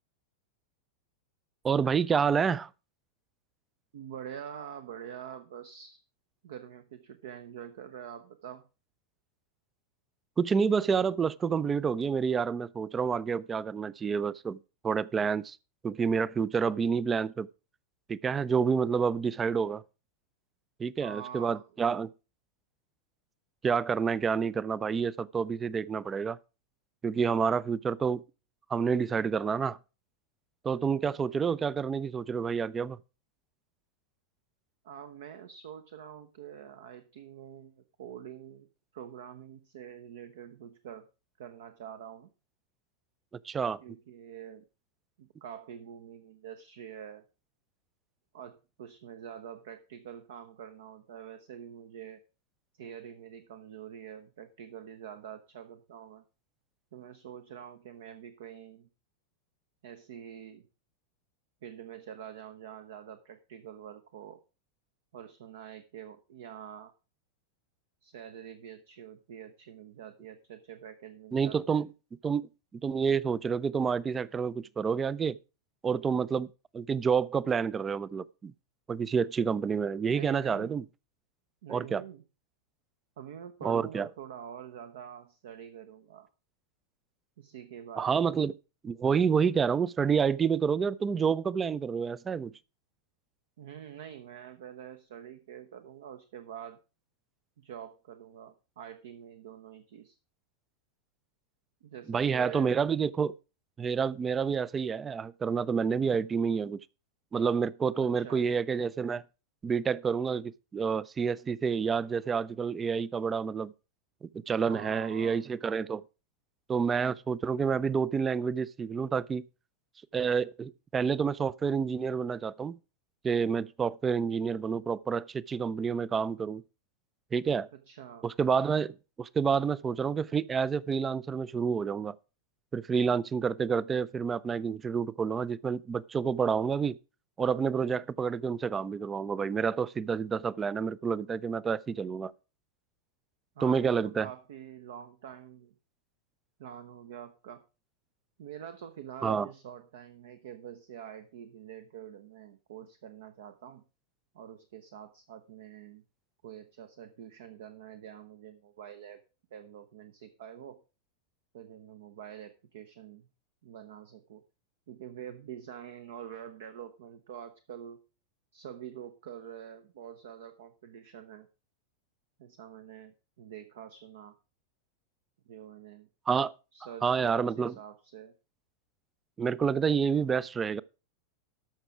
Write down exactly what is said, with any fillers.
और भाई क्या हाल है? बढ़िया बढ़िया। बस गर्मियों की छुट्टियां एंजॉय कर रहे हैं। आप बताओ। कुछ नहीं, बस यार अब प्लस टू कंप्लीट हो गई है मेरी। यार अब मैं सोच रहा हूँ आगे अब क्या करना चाहिए। बस अब थोड़े प्लान्स, क्योंकि मेरा फ्यूचर अभी नहीं प्लान्स पे। ठीक है, जो भी मतलब अब डिसाइड होगा। ठीक है, उसके बाद हाँ, क्या क्या करना है क्या नहीं करना भाई, ये सब तो अभी से देखना पड़ेगा। क्योंकि हमारा फ्यूचर तो हमने डिसाइड करना ना। तो तुम क्या सोच रहे हो, क्या करने की सोच रहे हो भाई आगे अब? हाँ, मैं सोच रहा हूँ कि आईटी में कोडिंग प्रोग्रामिंग से रिलेटेड कुछ कर करना चाह रहा हूँ। अच्छा। क्योंकि ये काफ़ी बूमिंग इंडस्ट्री है और उसमें ज़्यादा प्रैक्टिकल काम करना होता है। वैसे भी मुझे थियरी मेरी कमज़ोरी है, प्रैक्टिकली ज़्यादा अच्छा करता हूँ मैं। तो मैं सोच रहा हूँ कि मैं भी कहीं ऐसी फील्ड में चला जाऊं जहाँ ज़्यादा प्रैक्टिकल वर्क हो। और सुना है कि यहाँ सैलरी भी अच्छी होती है, अच्छी मिल जाती है, अच्छे अच्छे पैकेज मिल नहीं तो जाते तुम हैं। तुम तुम ये सोच रहे हो कि तुम आईटी सेक्टर में कुछ करोगे आगे, और तुम मतलब कि जॉब का प्लान कर रहे हो मतलब, और किसी अच्छी कंपनी में, यही नहीं कहना चाह रहे हो तुम? और नहीं क्या? नहीं, अभी मैं और पढ़ूंगा, क्या? थोड़ा और ज़्यादा स्टडी करूंगा इसी के बारे हाँ में। मतलब वही वही कह रहा हूँ, स्टडी आईटी में करोगे और तुम जॉब का प्लान कर रहे हो, ऐसा है कुछ? हम्म नहीं, मैं पहले स्टडी के करूंगा, उसके बाद जॉब करूंगा। आईटी में ही दोनों ही चीज़। जैसे भाई है तो मेरा मैं। भी देखो, मेरा मेरा भी ऐसा ही है, करना तो मैंने भी आईटी में ही है कुछ। मतलब मेरे को तो मेरे अच्छा। को ये है कि जैसे मैं बीटेक करूंगा सी एस सी से, या जैसे आजकल एआई का बड़ा मतलब चलन हाँ है, हाँ एआई हाँ। से करें तो तो मैं सोच रहा हूँ कि मैं अभी दो तीन लैंग्वेजेस सीख लूँ, ताकि अ, पहले तो मैं सॉफ्टवेयर इंजीनियर बनना चाहता हूँ, कि मैं सॉफ्टवेयर इंजीनियर बनूँ, प्रॉपर अच्छी अच्छी कंपनियों में काम करूँ। ठीक है। अच्छा। उसके बाद मैं उसके बाद मैं सोच रहा हूँ कि फ्री एज ए फ्रीलांसर मैं शुरू हो जाऊंगा। फिर फ्रीलांसिंग करते करते फिर मैं अपना एक इंस्टीट्यूट खोलूंगा जिसमें बच्चों को पढ़ाऊंगा भी, और अपने प्रोजेक्ट पकड़ के उनसे काम भी करवाऊंगा। भाई मेरा तो सीधा सीधा सा प्लान है, मेरे को लगता है कि मैं तो ऐसे ही चलूंगा। हाँ, तुम्हें क्या ये तो लगता है? काफ़ी लॉन्ग टाइम प्लान हो गया आपका। मेरा तो फिलहाल अभी हाँ। शॉर्ट टाइम है कि बस ये आईटी रिलेटेड मैं कोर्स करना चाहता हूँ। और उसके साथ साथ में कोई अच्छा सा ट्यूशन करना है जहाँ मुझे मोबाइल ऐप डेवलपमेंट सिखाए वो। तो जो मैं मोबाइल एप्लीकेशन बना सकूँ, क्योंकि वेब डिज़ाइन और वेब डेवलपमेंट तो आजकल सभी लोग कर रहे हैं, बहुत ज़्यादा कंपटीशन है। ऐसा मैंने देखा सुना, जो मैंने हाँ। सर्च हाँ किया यार उस मतलब हिसाब से। मेरे को लगता है ये भी बेस्ट रहेगा।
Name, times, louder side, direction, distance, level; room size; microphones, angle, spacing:
voice 1, 1.6-2.7 10.4-14.6 14.8-15.6 15.8-17.5 18.1-19.8 20.8-22.1 23.6-26.4 27.0-28.2 28.7-29.8 30.6-33.0 43.4-43.8 71.3-71.9 72.2-72.5 72.8-75.4 75.8-76.5 76.7-78.5 78.9-80.8 81.7-82.0 83.6-84.1 88.0-88.5 88.8-92.5 102.1-103.3 103.8-106.8 107.3-109.2 109.6-113.7 114.2-116.0 116.7-119.4 120.1-122.8 123.2-126.6 127.3-127.7 128.2-132.1 132.7-137.0 137.4-142.3 143.6-144.3 149.2-149.5 176.3-176.5 177.0-177.7 179.4-180.8, right 6 dB, 20° right, 0.4 m, -28 dB
voice 2, 3.9-6.0 6.4-8.7 21.0-21.7 34.8-38.7 38.9-41.1 41.4-42.3 43.8-44.6 45.2-47.2 48.3-52.2 52.7-56.2 56.9-58.9 59.8-60.7 61.6-64.4 65.1-66.9 68.0-71.8 80.1-80.8 81.6-82.2 83.2-86.3 87.4-88.3 93.6-96.8 97.6-100.2 101.8-102.7 108.0-108.4 114.7-115.4 127.7-128.3 143.6-145.8 146.6-147.6 148.4-153.8 154.3-156.0 156.4-159.2 159.5-160.8 161.5-163.3 163.6-164.4 164.9-168.0 168.5-171.5 172.4-174.3 175.5-176.1 176.7-178.3, right 9 dB, 60° right, 0.8 m, -46 dB
13.0 x 5.9 x 4.8 m
figure-of-eight pair, 90°, 0 cm